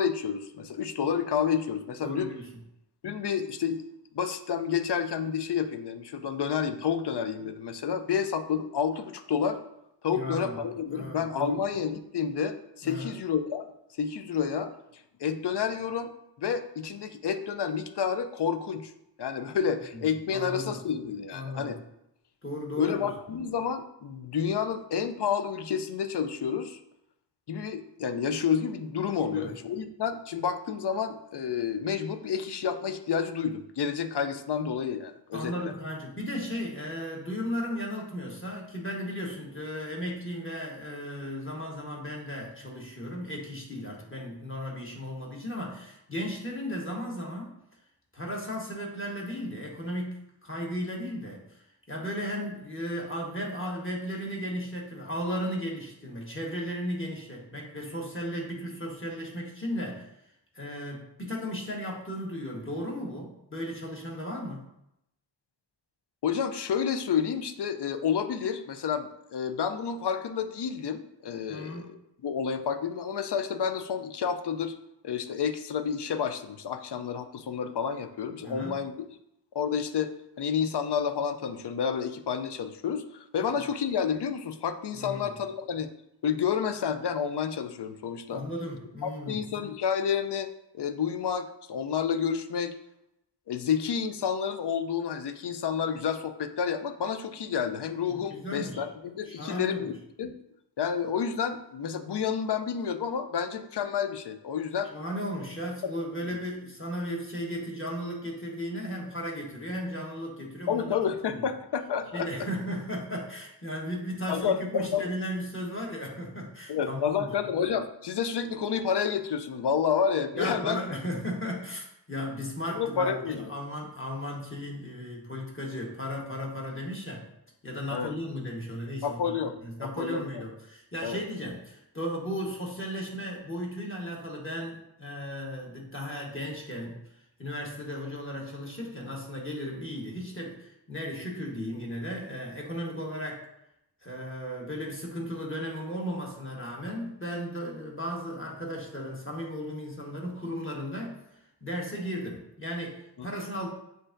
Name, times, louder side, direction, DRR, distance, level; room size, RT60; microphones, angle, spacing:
voice 1, 0.0-2.3 3.0-3.8 4.1-9.6 10.0-13.7 14.0-14.7 15.2-16.1 16.4-18.9 19.2-21.8 22.7-26.8 27.5-35.5 66.2-72.0 72.2-74.7 75.0-78.9 79.5-85.9 86.2-88.4 89.0-92.7 93.5-100.3 100.8-104.9 110.7-112.3 114.3-115.1 116.7-120.8 122.7-123.5 127.9-128.1 129.0-130.4 131.0-131.2 153.2-153.3, left 7 dB, 70° left, 9 dB, 0.5 m, -30 dB
voice 2, 2.0-2.5 10.1-10.6 10.9-11.6 12.8-13.1 19.9-20.0 20.3-20.8 21.3-21.8 22.4-22.9 29.2-29.5 35.3-47.5 48.1-60.1 60.5-64.6 71.5-71.9 78.4-78.7 84.9-85.3 88.3-89.4 98.3-98.8 99.2-99.9 104.9-110.9 111.3-111.4 112.1-117.3 120.4-127.2 127.6-137.0 137.4-143.5 144.0-153.7, equal, 30° left, -3 dB, 1.2 m, -35 dB
7.6 x 2.6 x 2.5 m, 0.82 s
wide cardioid pair, 55°, 43 cm